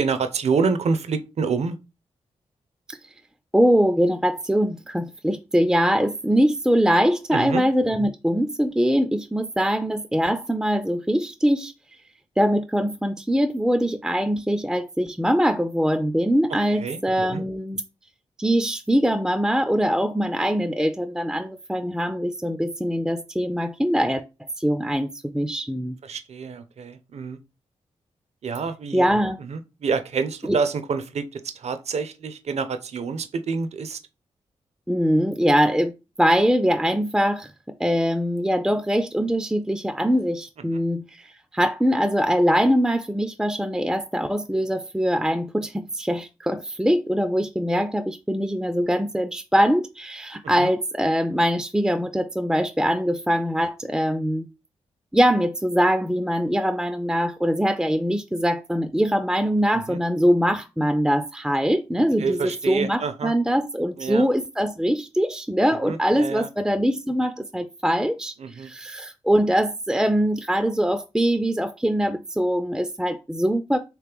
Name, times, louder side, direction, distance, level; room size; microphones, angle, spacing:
voice 1, 0.0-1.8 7.3-7.6 16.7-17.0 17.3-17.4 26.1-27.4 28.4-29.1 29.4-34.0 40.7-40.8 50.4-50.7 59.7-60.0 62.2-63.3 64.0-64.3 65.8-66.5 68.4-68.7, right 5 dB, 60° right, 0.5 m, -27 dB
voice 2, 3.5-11.7 12.4-17.8 18.4-24.2 24.6-26.0 28.9-29.4 30.5-30.6 34.9-37.5 37.8-54.5 55.1-62.4 62.7-73.8, equal, 5° right, 0.3 m, -22 dB
3.2 x 3.0 x 3.4 m
supercardioid pair, 45°, 12 cm